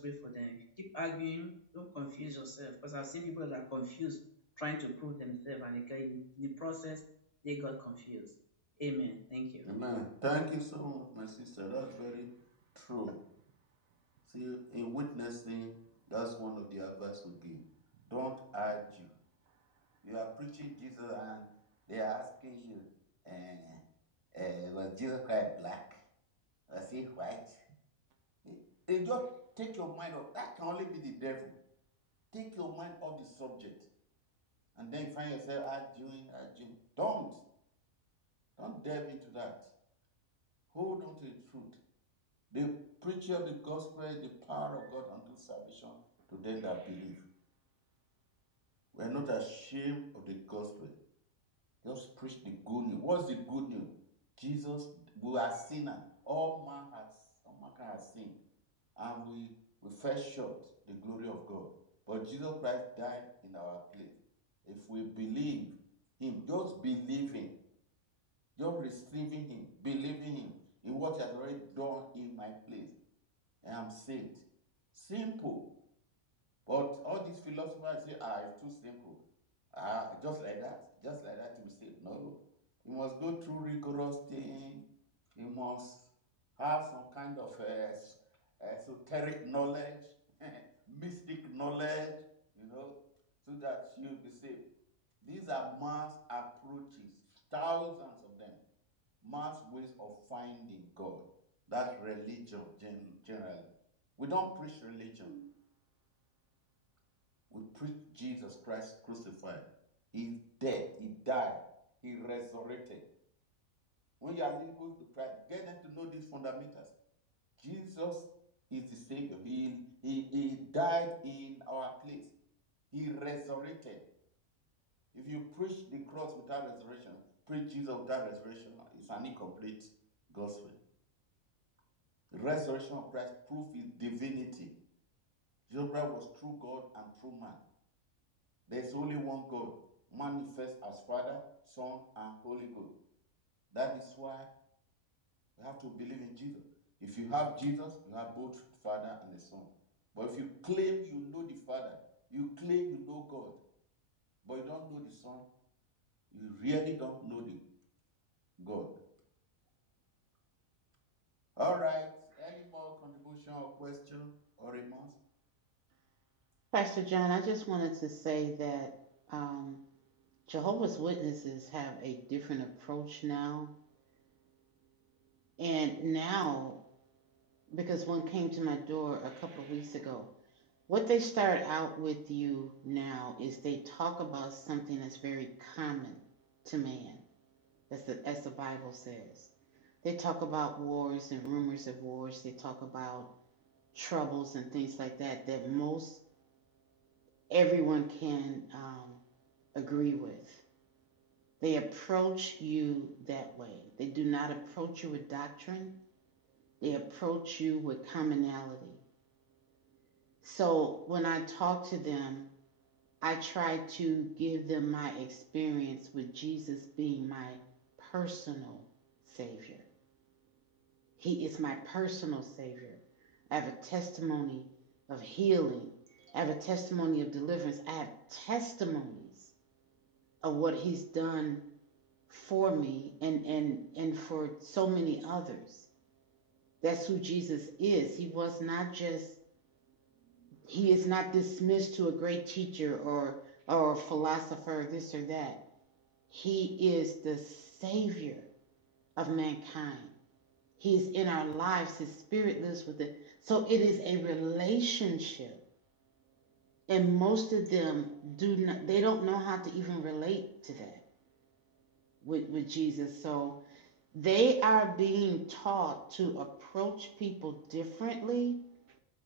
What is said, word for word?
wait for them. If you keep arguing, don't confuse yourself. Because I've seen people that are confused trying to prove themselves, and they, in the process, they got confused. Amen. Thank you. Amen. Thank you so much, my sister. That's very true. See, in witnessing, that's one of the advice we give. Don't argue. You are preaching Jesus and they are asking you, uh, uh, was Jesus Christ black? Was he white? They just take your mind off. That can only be the devil. Take your mind off the subject. And then you find yourself arguing, arguing. Don't. Don't delve into that. Hold on to the truth. The preacher of the gospel is the power of God unto salvation to them that believe. We are not ashamed of the gospel. Just preach the good news. What's the good news? Jesus, we are sinners. All man has, all mankind has sinned. And we, we fell short the glory of God. But Jesus Christ died in our place. If we believe him, just believe him. Just receiving him, believing him in what he has already done in my place. And I'm saved. Simple. But all these philosophers say, ah, it's too simple. Ah, just like that, just like that to be saved. No. You must go through rigorous thing. You must have some kind of uh, esoteric knowledge, mystic knowledge, you know, so that you'll be saved. These are mass approaches, thousands of them. Mass ways of finding God. That's religion generally. We don't preach religion. We preach Jesus Christ crucified. He's dead. He died. He resurrected. When you are living to Christ, get them to know these fundamentals. Jesus is the Savior. He, he, he died in our place. He resurrected. If you preach the cross without resurrection, preach Jesus without resurrection, it's an incomplete gospel. The resurrection of Christ proves his divinity. Jesus Christ was true God and true man. There is only one God, manifest as Father, Son, and Holy Ghost. That is why we have to believe in Jesus. If you have Jesus, you have both the Father and the Son. But if you claim you know the Father, you claim you know God, but you don't know the Son, you really don't know the God. All right. Any more contribution or question or remarks? Pastor John, I just wanted to say that um, Jehovah's Witnesses have a different approach now. And now, because one came to my door a couple of weeks ago, what they start out with you now is they talk about something that's very common to man, as the, as the Bible says. They talk about wars and rumors of wars. They talk about troubles and things like that, that most everyone can um, agree with. They approach you that way. They do not approach you with doctrine. They approach you with commonality. So when I talk to them, I try to give them my experience with Jesus being my personal Savior. He is my personal Savior. I have a testimony of healing. I have a testimony of deliverance. I have testimonies of what he's done for me and, and, and for so many others. That's who Jesus is. He was not just, he is not dismissed to a great teacher or, or a philosopher, this or that. He is the Savior of mankind. He is in our lives. His Spirit lives with it. So it is a relationship. And most of them do not, they don't know how to even relate to that with, with Jesus. So they are being taught to approach people differently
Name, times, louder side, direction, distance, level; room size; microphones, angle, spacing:
voice 1, 0.0-4.2 4.6-7.0 7.4-8.3 8.8-9.6, left 1 dB, 30° left, 0.9 m, -40 dB
voice 2, 9.6-12.3 12.8-13.2 14.3-15.7 16.1-17.6 18.1-19.1 20.0-21.4 21.9-22.8 23.3-23.8 24.3-25.8 26.7-27.6 28.4-28.6 28.9-29.2 29.6-31.5 32.3-33.7 34.8-36.7 37.0-37.3 38.6-39.5 40.7-41.6 42.5-42.7 43.0-45.9 46.3-47.1 48.9-50.9 51.8-53.9 54.4-57.0 57.4-58.3 59.0-59.5 59.8-60.5 60.9-61.7 62.1-64.1 64.6-65.7 66.2-67.5 68.6-70.5 70.8-72.9 73.6-74.3 75.0-75.6 76.7-79.1 79.7-80.8 81.0-82.3 82.8-84.8 85.4-86.0 86.6-88.1 88.6-90.0 90.4-92.1 92.6-92.9 93.5-94.6 95.2-97.1 97.5-98.5 99.2-101.2 101.7-103.6 104.2-105.3 107.5-109.6 110.1-111.6 112.0-113.0 114.2-116.8 117.6-118.2 118.7-122.2 122.9-124.0 125.1-127.2 127.5-129.9 130.3-130.7 132.3-134.7 135.7-137.5 138.7-139.7 140.1-141.4 141.7-142.9 143.7-144.5 145.6-146.6 147.0-149.6 150.1-151.9 152.3-153.5 154.4-155.4 156.3-157.6 158.6-158.9 161.6-162.1 162.4-164.3 164.6-165.1, right 1 dB, 25° right, 1.6 m, -40 dB
voice 3, 166.7-168.9 169.3-169.8 170.5-173.7 175.6-176.8 177.7-180.3 180.9-186.2 186.7-187.2 187.9-189.3 190.0-193.2 194.0-196.2 197.5-199.2 199.7-200.6 201.6-205.9 206.8-209.0 210.4-212.5 213.2-217.6 218.0-218.8 219.3-219.8 221.2-223.0 223.5-224.6 225.1-225.9 226.3-229.3 230.4-231.6 232.3-235.8 236.8-239.3 240.6-243.4 243.7-245.6 246.3-248.4 249.2-250.1 250.8-255.6 256.9-261.0 262.2-263.8 264.1-268.6, right 6 dB, 70° right, 1.1 m, -33 dB
9.3 x 3.6 x 6.4 m
omnidirectional pair, 1.5 m